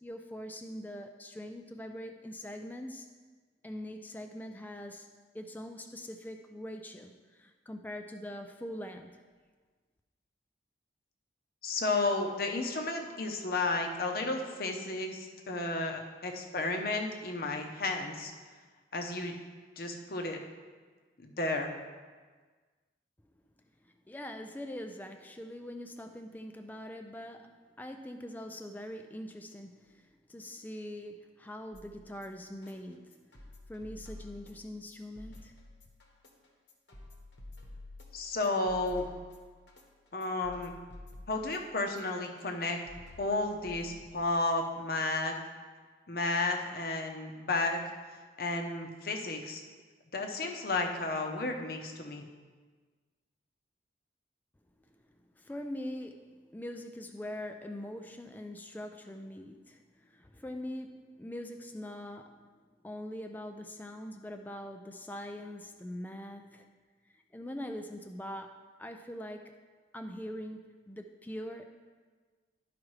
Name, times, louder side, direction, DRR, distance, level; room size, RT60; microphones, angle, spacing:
voice 1, 0.0-3.1 3.6-5.1 5.3-9.2 23.8-33.4 33.7-35.5 55.4-62.5 62.8-66.7 67.3-69.5 69.9-71.7, left 1 dB, 10° left, 5 dB, 0.3 m, -43 dB
voice 2, 11.6-18.3 18.9-19.3 19.8-20.4 21.2-21.7 38.1-39.1 40.1-40.7 41.3-42.8 43.2-45.3 46.1-47.8 48.4-49.6 50.1-52.3, left 2 dB, 55° left, 3 dB, 0.8 m, -32 dB
ring tone percussion, 31.7-44.7, left 2 dB, 80° left, 1.1 m, -51 dB
12.0 x 4.9 x 3.2 m, 1.4 s
head